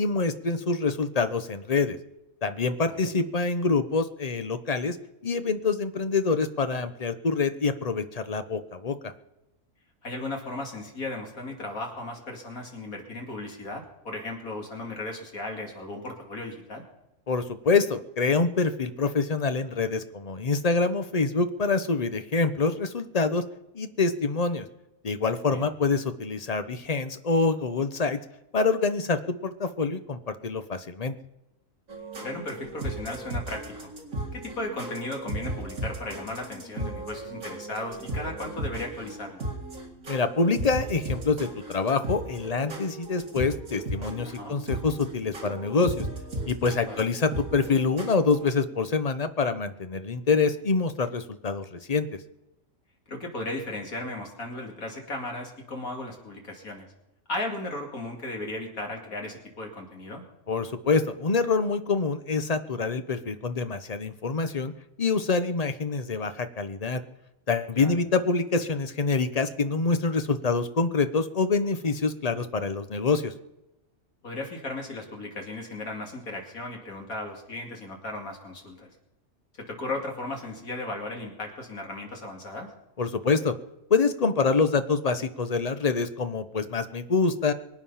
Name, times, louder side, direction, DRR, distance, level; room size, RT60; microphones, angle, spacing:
voice 1, 0.0-2.0 2.4-5.0 5.2-9.0 17.3-23.4 23.7-24.6 25.0-28.2 28.5-31.1 40.1-46.1 46.5-52.1 60.5-64.7 65.0-67.0 67.5-73.3 83.0-83.5 83.9-87.5, left 4 dB, 35° left, 10 dB, 0.8 m, -26 dB
voice 2, 2.8-3.1 10.0-16.8 25.5-25.7 32.2-33.9 34.3-39.4 44.3-44.5 46.8-47.0 53.1-56.9 57.3-60.2 67.7-67.9 74.2-78.9 79.6-82.7, left 2 dB, 80° left, 1 dB, 3.2 m, -36 dB
sound 1, 31.9-48.5, right 1 dB, 65° right, 2.4 m, -36 dB
24.0 x 9.4 x 5.7 m, 0.95 s
omnidirectional pair, 1.5 m